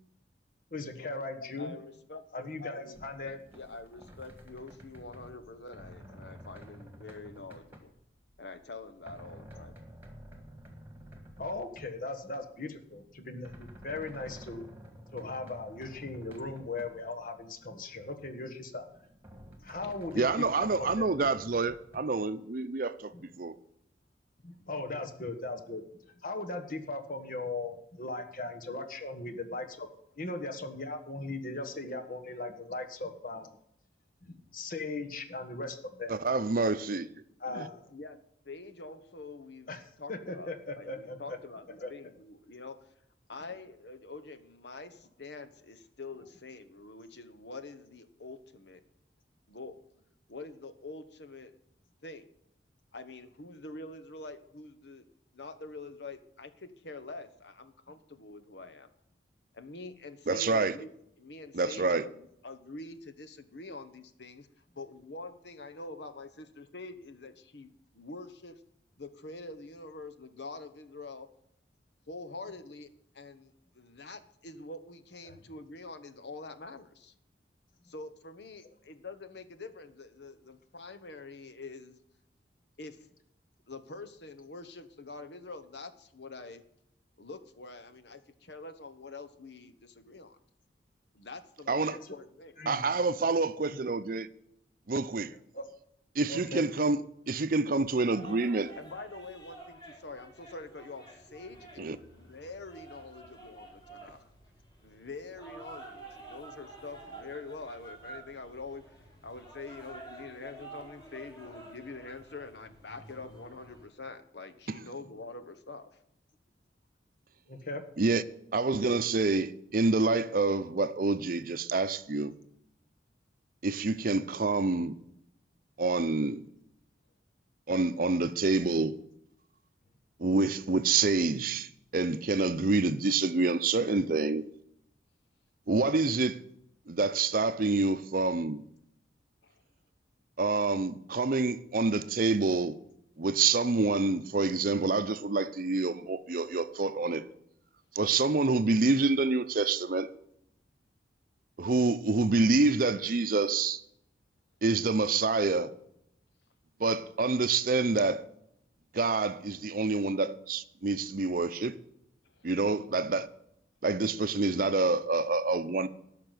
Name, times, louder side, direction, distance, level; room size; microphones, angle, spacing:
voice 1, 0.7-1.7 2.3-3.4 11.4-14.7 15.1-18.9 19.6-21.1 24.4-25.8 26.2-29.9 30.2-33.5 34.2-36.1 37.4-37.8 39.7-41.4 41.8-41.9 75.2-75.4 91.7-92.0 92.6-92.8 93.7-93.8 95.5-95.7 96.3-96.6 117.5-117.8, left 2 dB, 50° left, 1.4 m, -38 dB
voice 2, 1.6-7.9 8.4-9.8 19.8-19.9 37.5-37.6 37.9-38.2 38.4-42.9 43.3-48.8 49.5-49.8 50.3-51.5 52.0-52.3 52.9-55.1 55.3-58.9 59.5-64.5 64.7-68.6 69.0-71.3 72.1-72.9 73.1-77.1 77.8-82.0 82.8-83.1 83.7-86.6 87.2-90.4 91.1-92.5 98.8-104.3 104.8-115.9 139.4-139.6 162.2-162.5, left 3 dB, 70° left, 1.1 m, -45 dB
sound 1, 2.9-12.0 12.7-17.1 17.4-17.5 17.7-17.8 18.6-22.0, equal, 10° right, 1.9 m, -51 dB
voice 3, 20.1-23.6 36.1-37.1 37.5-37.7 60.3-60.7 61.5-62.1 91.7-92.0 92.7-94.3 94.9-95.3 96.1-97.0 97.3-98.7 101.8-102.0 114.7-114.8 118.0-118.2 118.5-122.3 123.6-124.9 125.8-126.4 127.7-129.0 130.2-134.5 135.7-136.4 136.9-138.6 140.4-142.8 143.2-147.2 147.9-150.1 151.6-153.8 154.6-155.7 156.8-158.2 158.9-161.8 162.4-163.3 163.8-165.9, right 3 dB, 50° right, 0.7 m, -27 dB
sound 2, 98.1-113.9, right 2 dB, 20° left, 3.3 m, -50 dB
12.5 x 6.0 x 9.2 m
head